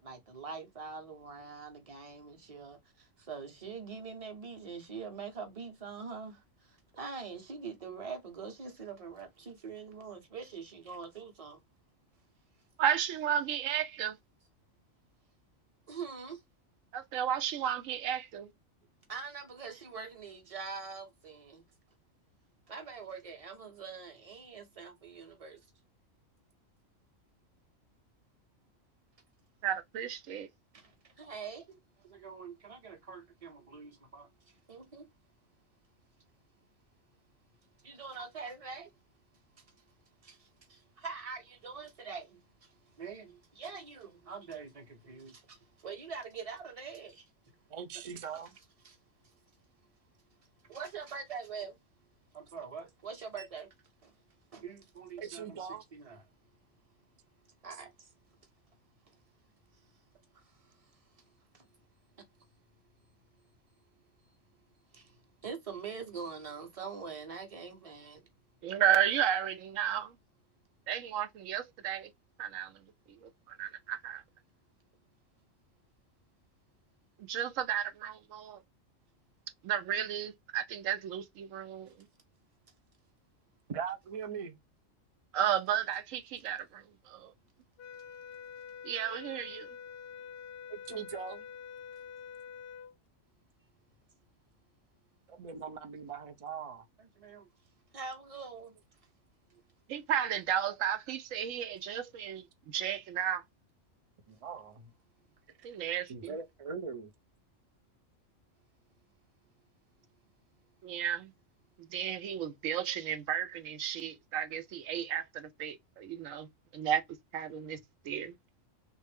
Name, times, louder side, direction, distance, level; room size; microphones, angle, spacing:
voice 1, 0.0-11.6 15.9-16.4 19.1-21.6 22.7-25.6 30.7-34.3 34.7-35.1 37.8-38.9 39.6-39.7 40.2-47.3 48.8-49.0 49.2-49.3 50.6-51.8 52.3-53.7 54.0-54.1 54.5-56.2 57.6-58.1 59.1-59.2 59.7-59.8 60.3-61.3 61.5-61.7 62.2-62.3 64.2-64.4 64.9-68.2 97.0-97.5 97.9-98.7 99.5-99.6, right 5 dB, 30° right, 0.9 m, -44 dB
voice 2, 12.8-14.2 16.9-18.5 29.6-30.5 68.6-70.1 70.9-72.1 72.4-72.7 73.2-74.2 77.2-78.6 79.6-81.9 85.3-87.3 88.8-89.7 99.9-102.4 102.7-103.4 105.6-106.3 110.8-111.3 111.8-116.5 116.7-117.0 117.3-117.8 118.0-118.3, right 9 dB, 80° right, 1.0 m, -33 dB
voice 3, 47.7-48.6 55.2-55.8 83.7-84.6 90.7-91.5 95.3-96.9 104.3-104.9 105.6-105.7 106.1-107.1, right 6 dB, 50° right, 0.4 m, -41 dB
sound 1, 87.8-92.9, left 7 dB, 65° left, 0.6 m, -47 dB
3.3 x 2.5 x 3.3 m
omnidirectional pair, 1.4 m